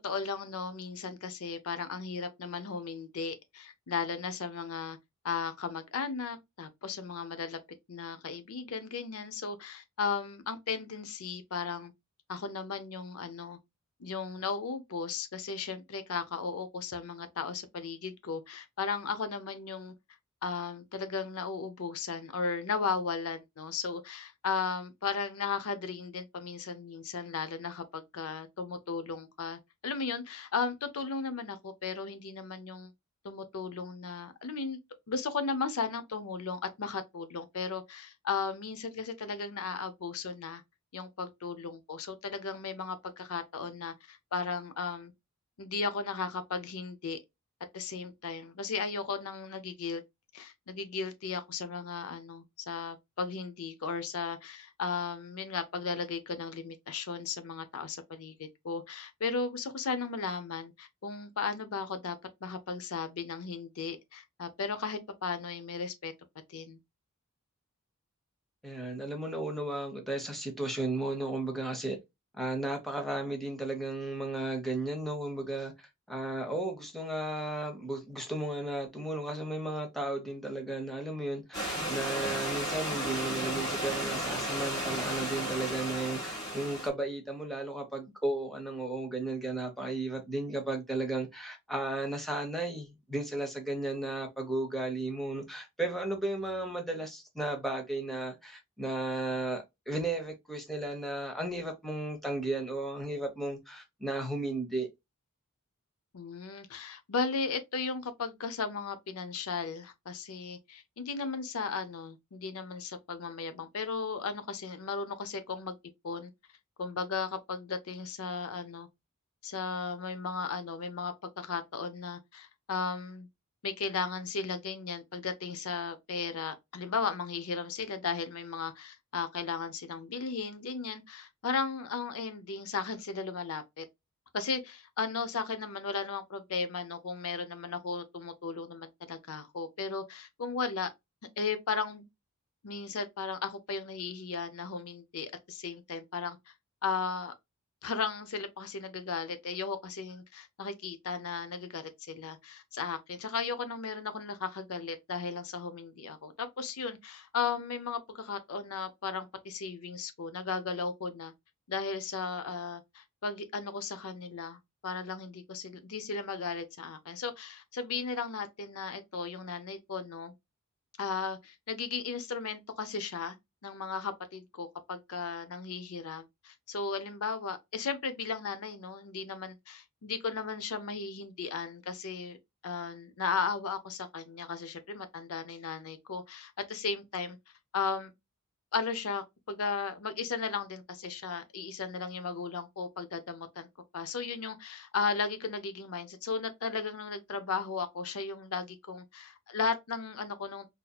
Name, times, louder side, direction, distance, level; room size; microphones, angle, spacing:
voice 1, 0.0-5.0 5.2-7.6 7.9-11.9 12.3-13.6 14.0-19.9 20.4-32.9 33.2-34.8 35.1-40.6 40.9-45.1 45.6-47.2 47.7-50.0 50.3-66.1 66.5-66.8 106.1-115.8 116.0-116.3 116.8-118.9 119.4-123.3 123.6-133.8 134.3-140.9 141.4-142.1 142.6-146.4 146.8-147.3 147.8-161.3 161.7-164.6 164.8-170.3 171.0-173.4 173.6-182.4 182.6-187.4 187.7-188.1 188.7-193.7 193.9-200.7, left 5 dB, 80° left, 0.6 m, -35 dB
voice 2, 68.6-72.0 72.4-104.9, right 2 dB, ahead, 0.9 m, -34 dB
Stream / Liquid, 81.5-86.9, equal, 20° left, 1.4 m, -34 dB
4.1 x 2.7 x 2.3 m
head